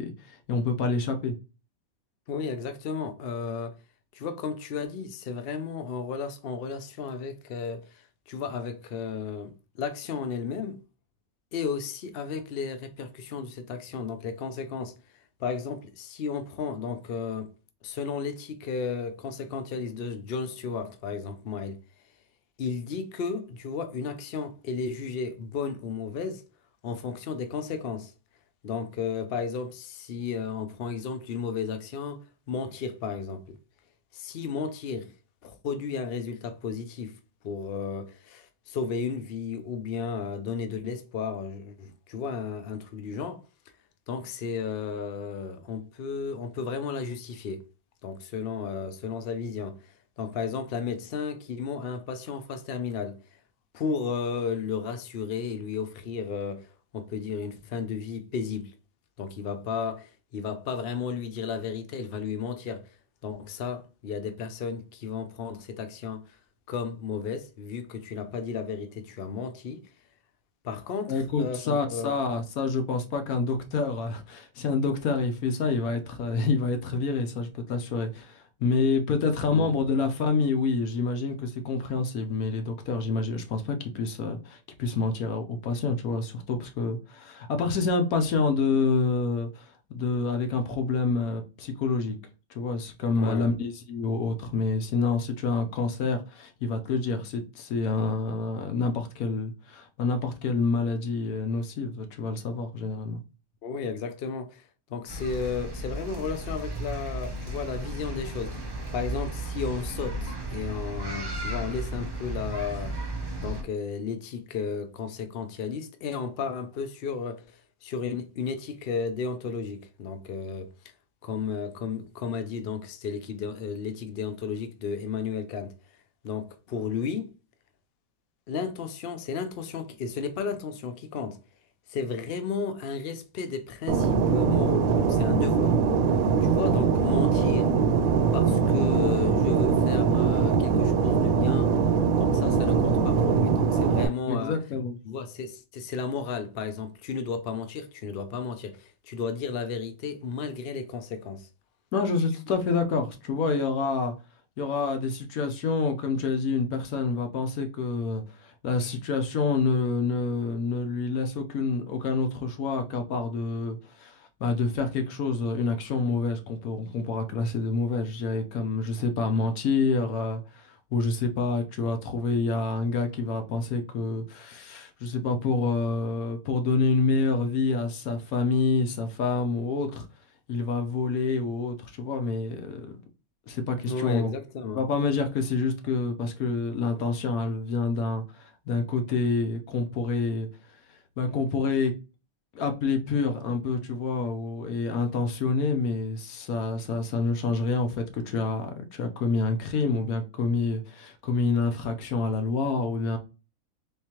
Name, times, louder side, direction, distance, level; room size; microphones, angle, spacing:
voice 1, 0.0-1.3 71.1-92.2 92.5-103.2 144.3-145.0 151.9-154.1 154.6-180.1 180.5-182.9 183.5-184.3 184.7-190.5 191.2-191.9 192.5-203.2, left 4 dB, 85° left, 1.2 m, -27 dB
voice 2, 2.3-3.8 4.1-10.8 11.5-14.9 15.4-17.5 17.8-21.8 22.6-26.4 26.8-28.1 28.6-33.6 34.1-35.1 35.4-37.2 37.4-43.4 44.1-47.6 48.0-53.2 53.7-56.7 56.9-58.7 59.2-62.9 63.2-66.2 66.7-69.8 70.6-72.1 79.5-79.7 93.2-93.5 103.6-108.6 108.9-113.0 113.4-120.7 121.2-125.7 126.2-127.3 128.5-131.4 131.9-135.8 136.4-137.7 138.3-141.7 142.2-144.6 145.1-151.5 169.0-169.1 183.7-184.8, left 6 dB, 60° left, 0.6 m, -33 dB
Paris Square Trinité, 105.1-113.6, right 2 dB, 25° right, 0.5 m, -34 dB
Fixed-wing aircraft airplane, 133.9-144.1, right 6 dB, 80° right, 1.0 m, -22 dB
3.6 x 3.1 x 2.9 m
omnidirectional pair, 1.5 m